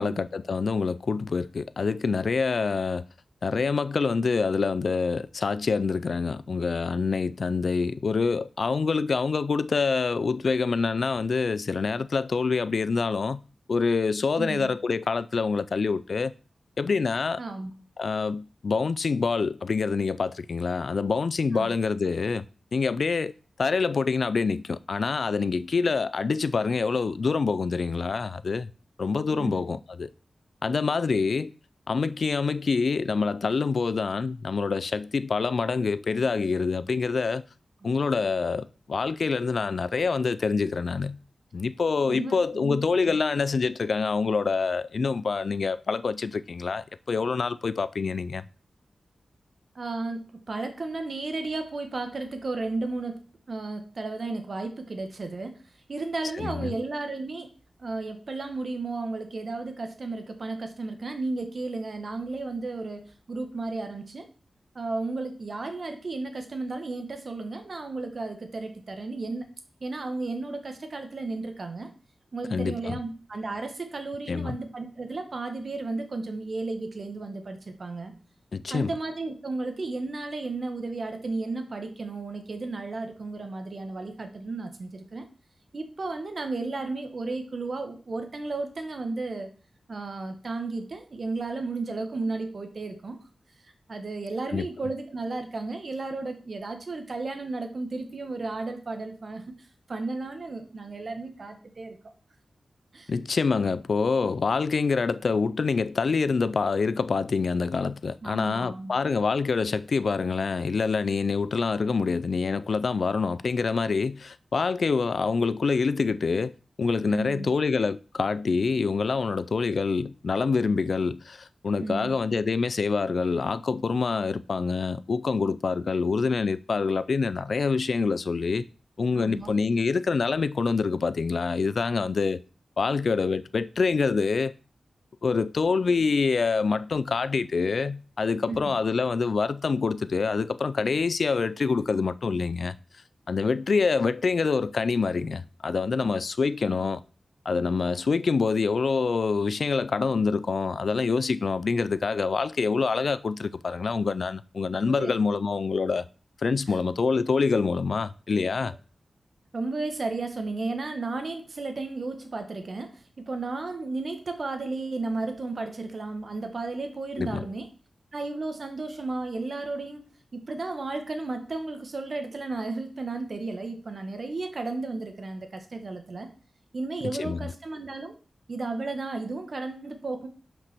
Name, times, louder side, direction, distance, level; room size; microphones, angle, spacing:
voice 1, 0.0-3.0 3.4-13.4 13.7-16.3 16.8-17.4 18.0-22.4 22.7-23.3 23.6-28.7 29.0-30.1 30.6-31.5 31.9-37.4 37.8-41.2 41.5-48.4 56.4-56.7 72.5-73.0 74.3-74.6 78.5-78.9 94.5-94.7 103.1-116.5 116.8-128.6 129.0-132.4 132.8-134.5 135.2-142.7 143.3-147.0 147.5-156.1 156.4-158.7 167.2-167.5 177.0-177.5, left 4 dB, 65° left, 0.4 m, -26 dB
voice 2, 14.4-14.7 17.4-17.7 21.5-21.7 29.3-29.6 42.1-42.8 43.1-43.2 49.7-55.6 55.9-57.5 57.8-64.3 64.7-69.5 69.8-71.9 72.3-78.1 78.7-85.2 85.7-89.5 89.9-93.2 93.9-99.4 99.9-102.0 102.9-103.1 108.2-108.9 117.1-117.5 121.8-122.1 129.1-129.5 138.5-138.6 146.0-146.1 154.8-155.1 159.5-167.7 168.1-170.0 170.3-176.3 176.7-178.1 178.5-180.3, right 3 dB, 55° right, 1.5 m, -33 dB
5.8 x 5.3 x 6.1 m
wide cardioid pair, 85°, 0 cm